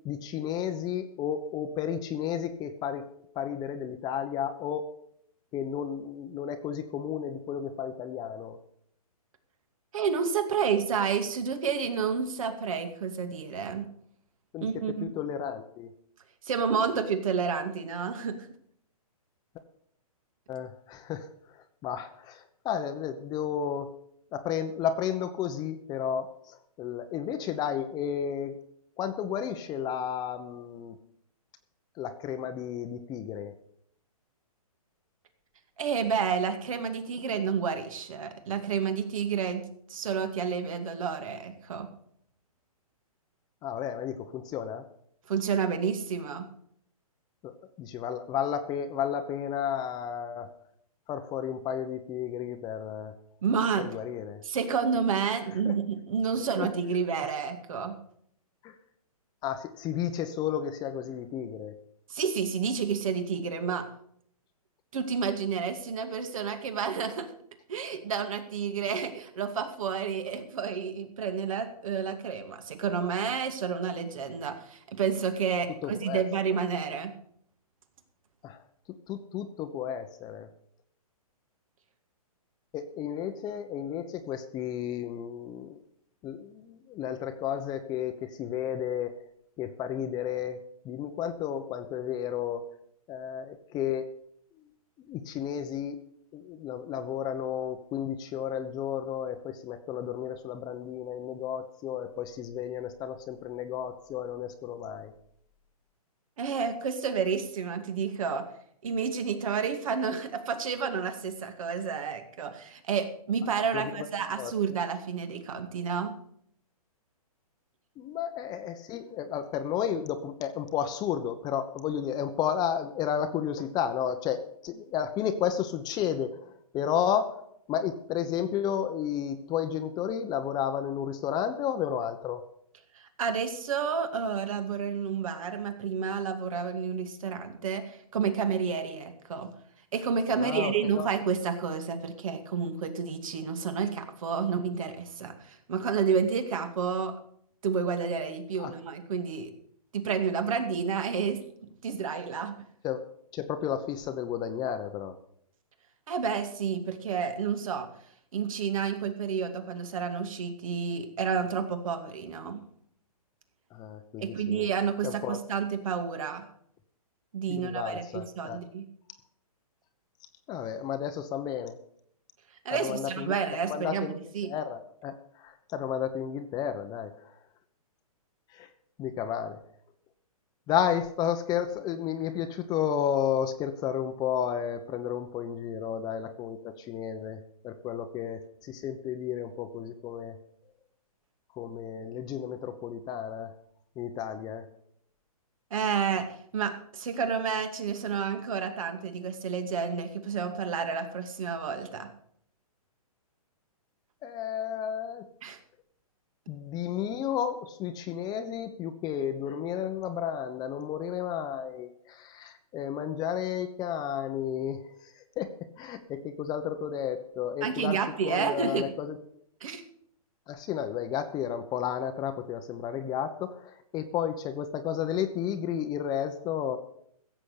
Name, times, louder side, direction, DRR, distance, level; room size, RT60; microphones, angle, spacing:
voice 1, 0.0-3.1 3.3-4.9 5.5-8.6 14.5-15.9 20.5-23.9 24.3-28.6 29.0-31.0 32.0-33.5 43.6-44.9 47.4-50.5 51.1-53.1 53.8-54.4 55.6-55.7 56.4-56.7 58.6-58.8 59.4-61.8 75.8-76.2 78.4-78.6 79.1-80.5 82.7-85.8 86.2-89.1 89.6-90.6 90.8-92.6 93.1-94.1 95.0-96.0 96.3-105.1 113.7-114.1 114.4-114.5 118.0-127.4 127.7-132.4 140.3-141.1 148.6-148.7 152.8-153.0 153.3-155.2 163.7-164.7 165.0-165.4 167.5-168.6 170.5-171.8 172.7-173.4 173.7-174.1 174.4-177.4 178.5-178.7 179.0-179.6 180.7-190.4 191.5-193.5 194.0-194.7 204.2-205.3 206.5-219.2 220.5-226.8, left 9 dB, 20° left, 8 dB, 1.0 m, -32 dB
voice 2, 9.9-13.9 14.6-15.1 16.4-18.5 35.8-41.9 45.3-46.5 53.4-53.9 54.4-58.0 62.1-63.9 64.9-67.3 67.7-77.1 106.4-108.5 108.8-116.1 132.9-139.5 139.9-147.1 147.6-149.5 149.9-151.4 151.8-152.6 156.1-157.9 158.3-162.6 164.2-166.5 167.3-168.9 172.6-174.1 174.3-174.5 195.7-202.1 205.4-205.6 217.6-218.9 219.6-219.8, right 6 dB, 60° right, 7 dB, 2.3 m, -30 dB
16.0 x 7.6 x 6.7 m, 0.67 s
hypercardioid pair, 145°, 19 cm